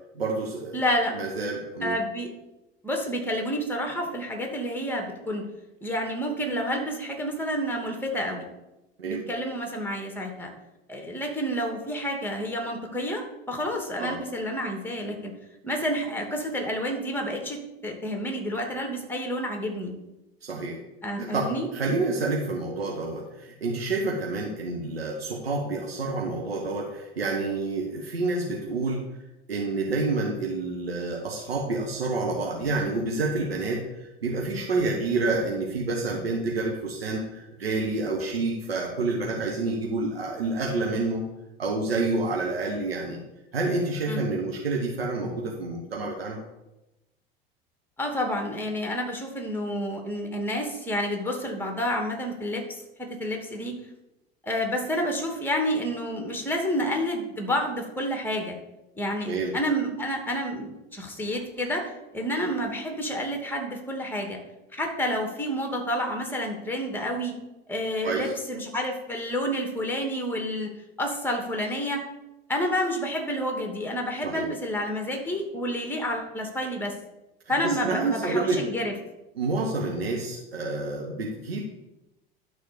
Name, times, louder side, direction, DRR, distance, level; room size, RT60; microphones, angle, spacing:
voice 1, 0.1-0.8 1.1-2.0 9.0-9.2 14.0-14.2 20.4-20.8 21.2-29.0 29.5-41.3 41.6-43.2 43.5-46.4 59.2-59.5 68.0-68.3 74.2-74.5 77.5-78.6 79.3-81.6, right 3 dB, 85° right, -2 dB, 1.5 m, -28 dB
voice 2, 0.7-1.1 1.8-2.3 2.8-5.4 5.8-8.5 9.0-10.5 10.9-15.3 15.6-20.0 21.0-21.7 44.1-44.2 48.0-53.7 54.4-58.5 59.0-64.4 64.7-67.4 67.7-70.7 71.0-72.0 72.5-77.0 77.5-78.9, equal, 5° left, 3 dB, 2.6 m, -29 dB
12.0 x 4.3 x 6.9 m, 0.96 s
figure-of-eight pair, 75°, 30 cm